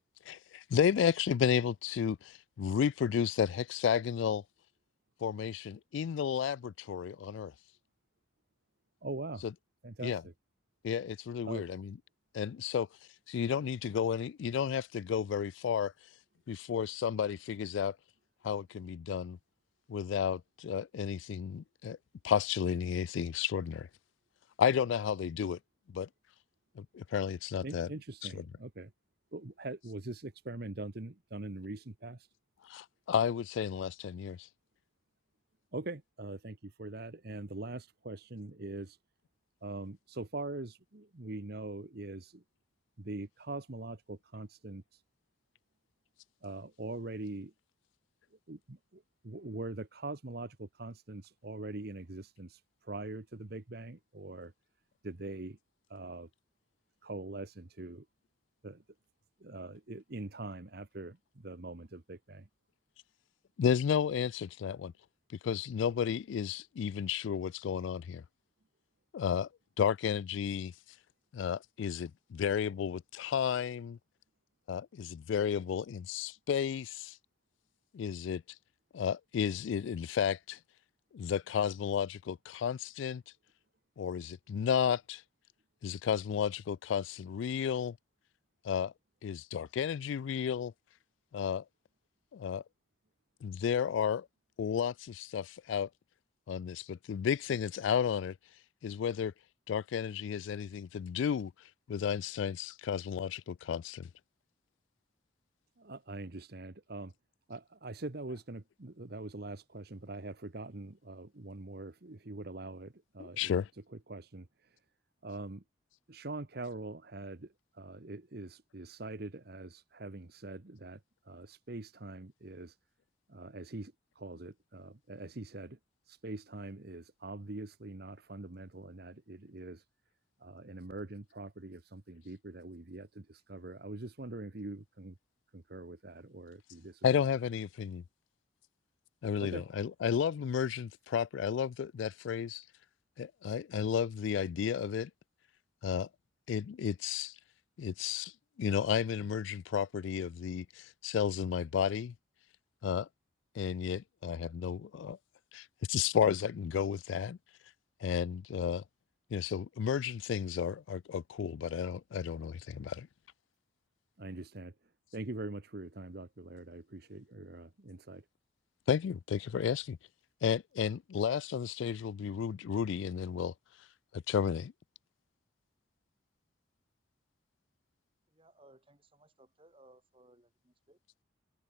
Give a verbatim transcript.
They've actually been able to reproduce that hexagonal formation in the laboratory on Earth. Oh, wow. So, Fantastic. Yeah, yeah, it's really oh. weird. I mean, and so, so you don't need to go any, you don't have to go very far before somebody figures out how it can be done without uh, anything, uh, postulating anything extraordinary. I don't know how they do it, but apparently it's not In- that interesting. Extraordinary. Okay. Was this experiment done in, done in the recent past? I would say in the last ten years. Okay. Uh, thank you for that. And the last question is, um, so far as we know, is the cosmological constant uh, already, were the cosmological constants already in existence prior to the Big Bang, or did they uh, coalesce into the, uh, in time after the moment of Big Bang? There's no answer to that one because nobody is even sure what's going on here. Uh, dark energy, uh, is it variable with time? Uh, is it variable in space? Is it uh, is it in fact the cosmological constant, or is it not? Is the cosmological constant real? Uh, is dark energy real? Uh, uh, there are lots of stuff out on this, but the big thing that's out on it is whether dark energy has anything to do with Einstein's cosmological constant. I understand. Um, I, I said that was going to that was the last question, but I had forgotten uh, one more. If, if you would allow it, uh, sure. It's a quick question. Um, Sean Carroll had uh, is is cited as having said that uh, space-time is, uh, as he calls it, uh, as he said, space-time is obviously not fundamental, and that it is uh, an emergent property of something deeper that we've yet to discover. I was just wondering if you can concur with that, or if you disagree. I don't have any opinion. I really okay. don't. I I love emergent property. I love the, that phrase. I I love the idea of it. Uh, it it's it's you know I'm an emergent property of the cells in my body, uh, and yet I have no. Uh, it's as far as I can go with that, and uh, you know so emergent things are, are are cool, but I don't I don't know anything about it. I understand. Thank you very much for your time, Doctor Laird. I appreciate your uh, insight. Thank you. Thank you for asking. And and last on the stage will be Rudy, and then we'll uh, terminate. Yeah, uh, thank you so much, Doctor, uh, for letting me speak.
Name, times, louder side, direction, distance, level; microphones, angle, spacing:
voice 1, 0.3-4.4 5.2-7.5 10.0-10.2 10.8-11.9 12.3-12.9 13.3-15.9 16.5-18.0 18.4-19.4 19.9-22.0 22.2-23.9 24.6-25.6 25.9-26.1 26.8-27.9 28.3-28.5 32.6-34.5 63.6-64.9 65.4-68.2 69.1-69.5 69.8-70.7 71.3-74.0 74.7-77.2 77.9-78.4 78.9-80.6 81.1-83.2 84.0-85.2 85.8-88.0 88.6-88.9 89.2-90.7 91.3-91.6 92.3-92.6 93.4-94.3 94.6-95.9 96.5-98.4 98.8-99.3 99.7-101.5 101.9-104.1 113.2-113.7 137.0-138.0 139.2-142.6 143.2-145.1 145.8-146.1 146.5-147.3 147.8-148.3 148.6-152.1 152.8-153.1 153.6-155.2 155.5-157.4 158.0-158.8 159.3-163.1 168.9-170.0 170.4-173.5 174.1-174.7, left 8 dB, 70° left, 0.3 m, -32 dB
voice 2, 9.0-9.5 9.8-10.3 11.4-11.7 27.6-28.9 29.3-32.3 35.7-39.0 39.6-42.4 43.0-45.0 46.4-47.5 48.5-54.5 55.0-55.6 55.9-56.3 57.0-58.1 58.6-58.8 59.4-62.5 105.8-107.1 107.5-113.5 114.1-114.7 115.2-115.6 116.1-121.0 121.2-122.8 123.3-125.8 126.1-129.8 130.4-135.1 135.5-137.0 139.4-139.6 164.2-164.7 165.1-168.2, right 2 dB, 55° right, 1.1 m, -43 dB
voice 3, 178.3-181.0, right 1 dB, 25° right, 5.4 m, -62 dB
head